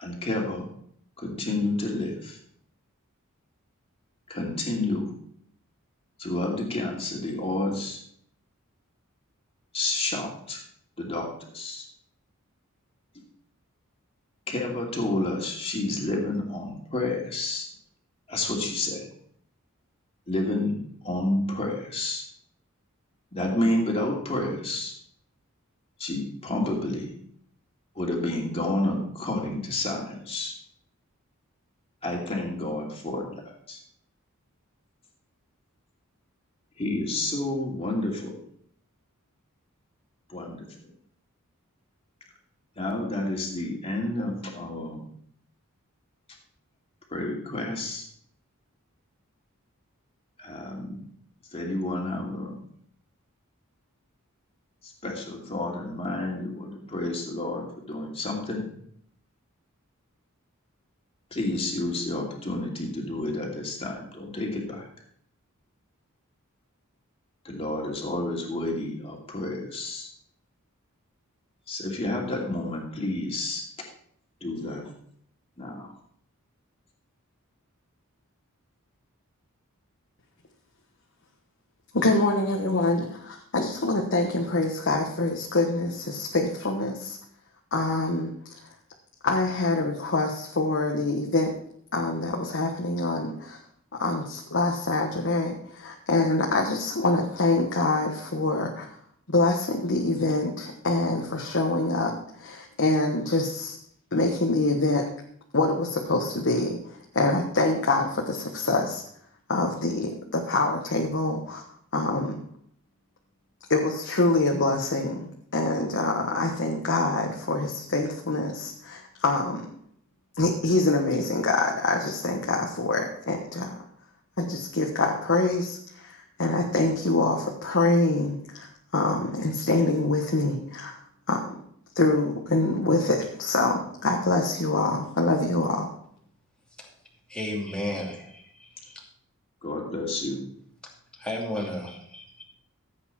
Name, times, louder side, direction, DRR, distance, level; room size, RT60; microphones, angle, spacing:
voice 1, 0.0-0.7 1.2-2.4 4.3-5.1 6.2-8.0 9.7-10.6 11.0-11.3 11.5-11.9 14.5-17.7 18.3-19.1 20.3-20.8 21.0-22.2 23.3-24.9 26.0-27.1 27.9-30.5 32.0-33.8 36.8-38.4 40.3-40.7 42.8-45.0 47.1-48.0 50.4-51.1 51.5-52.6 54.8-58.7 61.3-64.9 67.4-70.1 71.7-73.6 74.4-74.9 75.6-75.9 139.6-140.4, left 2 dB, 30° left, -1 dB, 2.8 m, -30 dB
voice 2, 81.9-87.2 87.7-88.3 89.2-91.5 91.9-93.6 94.0-98.9 99.3-103.8 104.1-105.1 105.5-106.8 107.1-109.0 109.5-111.6 111.9-112.4 113.7-119.7 120.4-123.8 124.4-128.7 128.9-131.0 131.3-131.6 131.9-135.9, left 2 dB, 60° left, 1 dB, 1.3 m, -25 dB
voice 3, 137.3-139.0 140.8-140.9 141.2-142.4, left 1 dB, 5° left, -1 dB, 2.5 m, -34 dB
14.5 x 8.3 x 4.3 m, 0.64 s
head